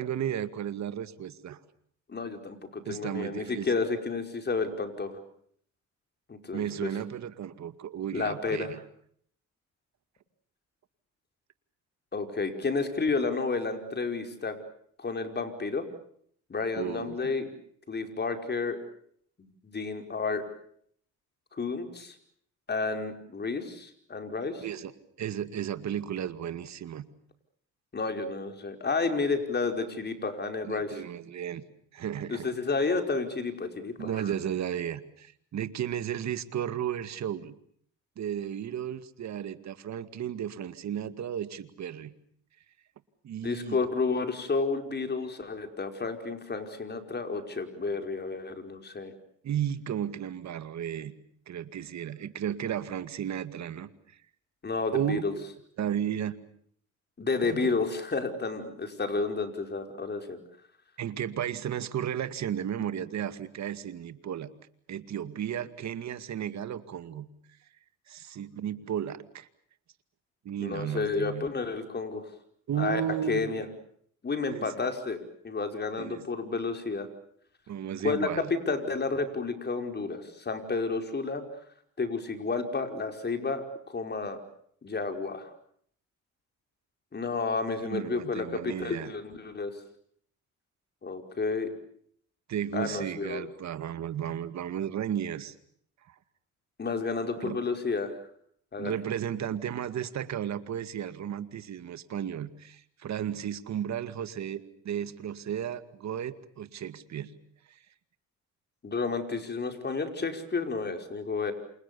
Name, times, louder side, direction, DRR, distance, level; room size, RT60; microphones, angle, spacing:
voice 1, 0.0-1.6 2.9-3.7 6.5-8.8 16.7-17.2 24.6-24.9 25.2-27.0 30.6-31.6 31.9-32.5 34.0-37.5 38.2-42.1 43.2-43.8 49.4-51.1 51.5-54.2 54.9-55.4 55.8-56.3 57.4-57.7 61.0-64.5 64.9-67.3 68.1-69.5 70.4-71.5 72.7-73.6 74.5-74.9 76.0-76.2 77.7-78.5 87.8-89.1 92.5-95.5 96.1-96.2 97.4-97.6 98.8-107.3 107.7-107.8, right 9 dB, 65° right, 12 dB, 2.2 m, -34 dB
voice 2, 2.1-5.2 6.3-6.9 8.1-8.7 12.1-14.6 15.0-15.9 16.5-17.5 17.9-18.8 19.4-20.4 21.5-22.2 22.7-24.6 27.9-31.0 32.3-34.3 43.4-49.1 54.6-55.3 57.2-60.4 70.6-72.2 72.8-73.0 73.3-73.6 74.2-75.2 75.4-77.1 78.0-81.4 82.0-84.4 84.8-85.5 87.1-89.7 91.0-91.7 92.7-93.5 96.8-98.2 98.7-99.0 108.8-111.5, left 4 dB, 35° left, 6 dB, 5.2 m, -31 dB
28.5 x 27.5 x 7.0 m, 0.65 s
cardioid pair, 90°, 30 cm